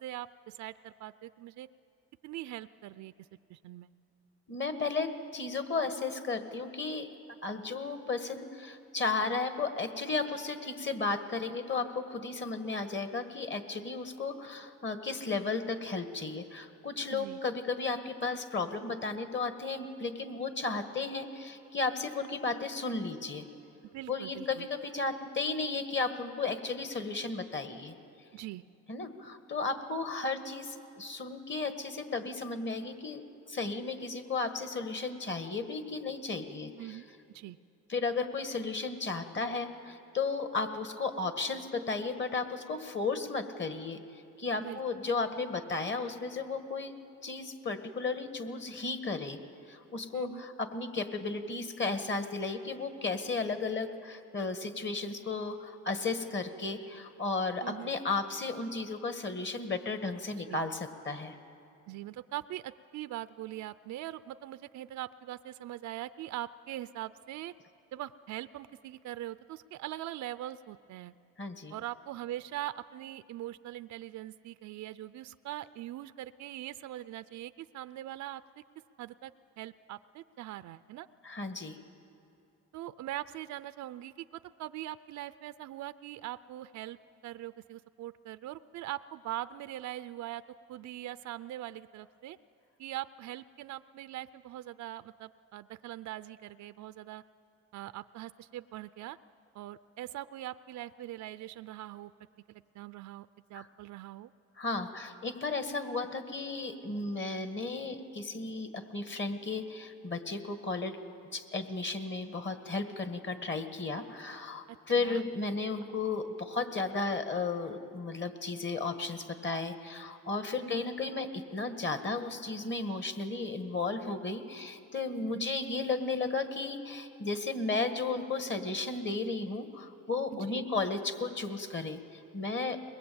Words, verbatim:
से आप डिसाइड कर पाते हो कि मुझे कितनी हेल्प कर रही है किस सिचुएशन में? मैं पहले चीज़ों को असेस करती हूँ कि अ, जो पर्सन चाह रहा है वो एक्चुअली, आप उससे ठीक से बात करेंगे तो आपको खुद ही समझ में आ जाएगा कि एक्चुअली उसको अ, किस लेवल तक हेल्प चाहिए। कुछ लोग जी। कभी-कभी आपके पास प्रॉब्लम बताने तो आते हैं, लेकिन वो चाहते हैं कि आप सिर्फ़ उनकी बातें सुन लीजिए। वो बिल्कुल, ये बिल्कुल। कभी-कभी चाहते ही नहीं है कि आप उनको एक्चुअली सॉल्यूशन बताइए। जी। है ना? तो आपको हर चीज़ सुन के अच्छे से तभी समझ में आएगी कि सही में किसी को आपसे सॉल्यूशन चाहिए भी कि नहीं चाहिए। हुँ, हुँ। जी। फिर अगर कोई सॉल्यूशन चाहता है, तो आप उसको ऑप्शंस बताइए, बट आप उसको फ़ोर्स मत करिए कि आपको बिल्कुल। जो आपने बताया उसमें से वो कोई चीज़ पर्टिकुलरली चूज़ ही करे। उसको हुँ, हुँ। अपनी कैपेबिलिटीज़ का एहसास दिलाइए कि वो कैसे अलग-अलग अ, सिचुएशंस को असेस करके और हुँ, हुँ। अपने आप से उन चीज़ों का सॉल्यूशन बेटर ढंग से जी। निकाल सकता है। जी, मतलब काफ़ी अच्छी बात बोली आपने और मतलब मुझे कहीं तक आपकी बात से समझ आया कि आपके हिसाब से जब आप हेल्प हम किसी की कर रहे होते हैं तो उसके अलग-अलग लेवल्स होते हैं। हाँ जी। और आपको हमेशा अपनी इमोशनल इंटेलिजेंस ही कहिए या जो भी उसका यूज़ करके ये समझ लेना चाहिए कि सामने वाला आपसे किस हद तक हेल्प आपसे चाह रहा है, है ना? हाँ जी। तो मैं आपसे ये जानना चाहूँगी कि मतलब कभी आपकी लाइफ़ में ऐसा हुआ कि आप हेल्प कर रहे हो, किसी को सपोर्ट कर रहे हो और फिर आपको बाद में रियलाइज़ हुआ या तो खुद ही या सामने वाले की तरफ से कि आप हेल्प के नाम पे मेरी लाइफ़ में बहुत ज़्यादा मतलब अ, दखल-अंदाज़ी कर गए, बहुत ज़्यादा अ, आपका हस्तक्षेप बढ़ गया और ऐसा कोई आपकी लाइफ़ में रियलाइज़ेशन रहा हो, प्रैक्टिकल एग्ज़ाम रहा हो एग्ज़ाम्पल रहा हो? हाँ, एक बार ऐसा हुआ था कि मैंने किसी अपनी फ्रेंड के बच्चे को कॉलेज एडमिशन में बहुत हेल्प करने का ट्राई किया। फिर अच्छा। मैंने उनको बहुत ज़्यादा अ, मतलब चीज़ें ऑप्शंस बताए, और फिर हुँ, कहीं न हुँ। कहीं मैं इतना ज़्यादा उस चीज़ में इमोशनली इन्वॉल्व हो गई, तो मुझे ये लगने लगा कि जैसे मैं जो उनको सजेशन दे रही हूँ, वो जी। उन्हीं कॉलेज को चूज़ करें। मैं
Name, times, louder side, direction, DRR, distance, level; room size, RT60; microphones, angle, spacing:
voice 1, 0.0-1.7 2.2-3.9 17.1-17.4 23.9-24.7 28.3-28.6 36.8-37.6 44.6-44.8 50.1-50.4 57.6-57.9 60.5-60.7 61.9-67.5 67.9-71.1 71.7-78.6 79.0-79.3 79.6-81.1 82.7-87.0 87.2-90.4 90.7-92.4 92.8-97.2 97.7-99.2 99.5-102.1 102.5-104.3 114.7-115.2 120.6-120.9 125.3-125.6 130.3-130.7, right 14 dB, 70° right, 14 dB, 0.5 m, -42 dB
voice 2, 4.5-7.1 7.4-23.4 24.1-27.9 28.9-33.2 33.5-37.0 37.9-44.0 44.4-46.9 47.2-49.4 49.7-61.4 71.4-71.7 81.2-81.8 103.5-103.7 104.6-111.0 111.3-132.8, left 3 dB, 40° left, 8 dB, 1.9 m, -34 dB
22.5 x 20.5 x 8.7 m, 2.8 s
cardioid pair, 90°, 30 cm